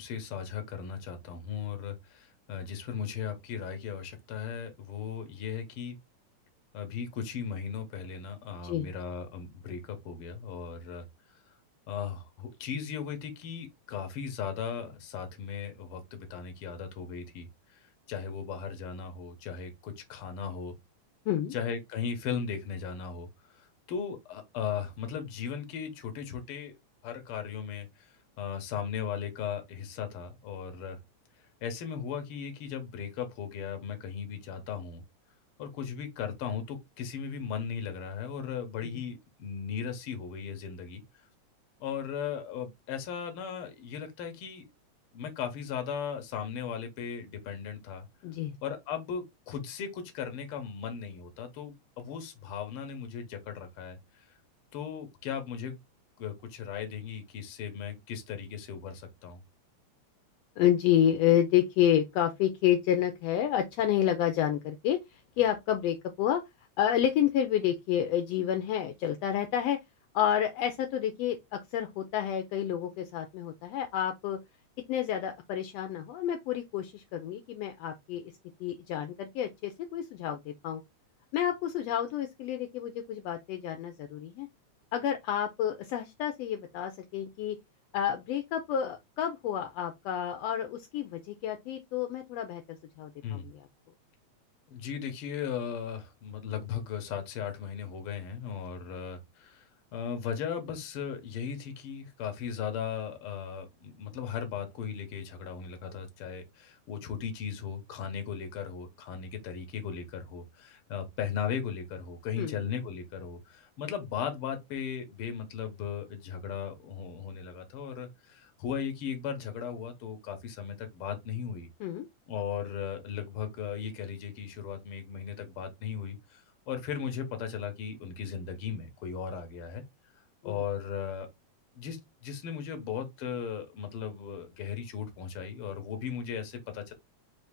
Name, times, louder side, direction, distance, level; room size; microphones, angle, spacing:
voice 1, 0.0-6.0 6.7-11.0 11.9-20.7 21.5-26.7 27.0-31.0 31.6-35.0 35.6-41.0 41.8-44.6 45.1-48.1 48.6-54.2 54.7-55.8 56.2-59.4 93.2-93.5 94.7-99.6 99.9-121.7 122.3-129.8 130.4-131.3 131.7-136.9, left 7 dB, 60° left, 1.6 m, -37 dB
voice 2, 48.2-48.6 60.6-66.4 66.8-69.8 70.1-74.4 74.9-78.3 78.6-80.8 81.3-84.5 84.9-87.6 87.9-93.7 112.4-112.6 121.8-122.1 130.4-130.6, left 10 dB, 80° left, 1.5 m, -29 dB
4.8 x 2.8 x 3.4 m
omnidirectional pair, 3.3 m